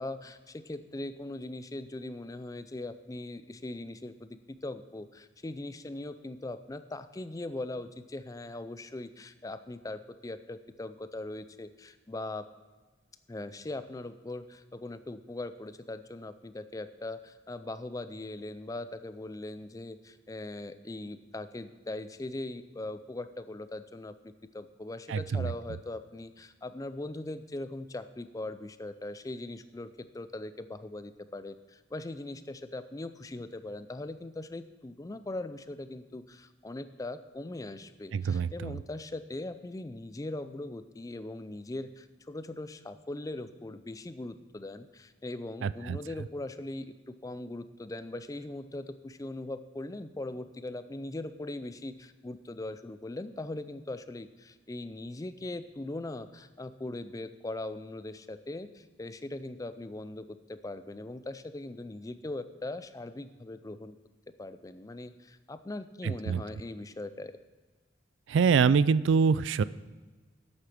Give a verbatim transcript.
আ সেক্ষেত্রে কোনো জিনিসের যদি মনে হয় যে আপনি সেই জিনিসের প্রতি কৃতজ্ঞ, সেই জিনিসটা নিয়েও কিন্তু আপনার তাকে গিয়ে বলা উচিত যে হ্যাঁ, অবশ্যই আপনি তার প্রতি একটা কৃতজ্ঞতা রয়েছে বা হ্যাঁ, সে আপনার উপর কোনো একটা উপকার করেছে, তার জন্য আপনি তাকে একটা আ বাহবা দিয়ে এলেন বা তাকে বললেন যে অ্যা এই তাকে তাই সে যে এই আ উপকারটা করলো তার জন্য আপনি কৃতজ্ঞ। বা সেটা একদম, ছাড়াও একদম। হয়তো আপনি আপনার বন্ধুদের যেরকম চাকরি পাওয়ার বিষয়টা, সেই জিনিসগুলোর ক্ষেত্রেও তাদেরকে বাহবা দিতে পারেন বা সেই জিনিসটার সাথে আপনিও খুশি হতে পারেন। তাহলে কিন্তু আসলে এই তুলনা করার বিষয়টা কিন্তু অনেকটা কমে আসবে। একদম, এবং একদম। তার সাথে আপনি যদি নিজের অগ্রগতি এবং নিজের ছোট, ছোট সাফল্যের উপর বেশি গুরুত্ব দেন এবং আচ্ছা, অন্যদের আচ্ছা। উপর আসলেই একটু কম গুরুত্ব দেন বা সেই মুহূর্তে হয়তো খুশি অনুভব করলেন, পরবর্তীকালে আপনি নিজের উপরেই বেশি গুরুত্ব দেওয়া শুরু করলেন, তাহলে কিন্তু আসলেই এই নিজেকে তুলনা আ করে বে করা অন্যদের সাথে এ সেটা কিন্তু আপনি বন্ধ করতে পারবেন এবং তার সাথে কিন্তু নিজেকেও একটা সার্বিকভাবে গ্রহণ করতে পারবেন। মানে আপনার কি একদম, মনে হয় একদম। এই বিষয়টায়? হ্যাঁ, আমি কিন্তু সত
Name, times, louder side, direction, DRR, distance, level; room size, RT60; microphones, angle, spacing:
voice 1, 0.0-12.5 13.3-64.0 64.4-67.4, left 2 dB, 20° left, 12 dB, 0.4 m, -40 dB
voice 2, 25.1-25.5 38.1-38.8 45.6-46.0 66.0-66.4 68.3-69.6, right 5 dB, 70° right, 17 dB, 0.3 m, -25 dB
8.5 x 8.1 x 5.9 m, 1.3 s
head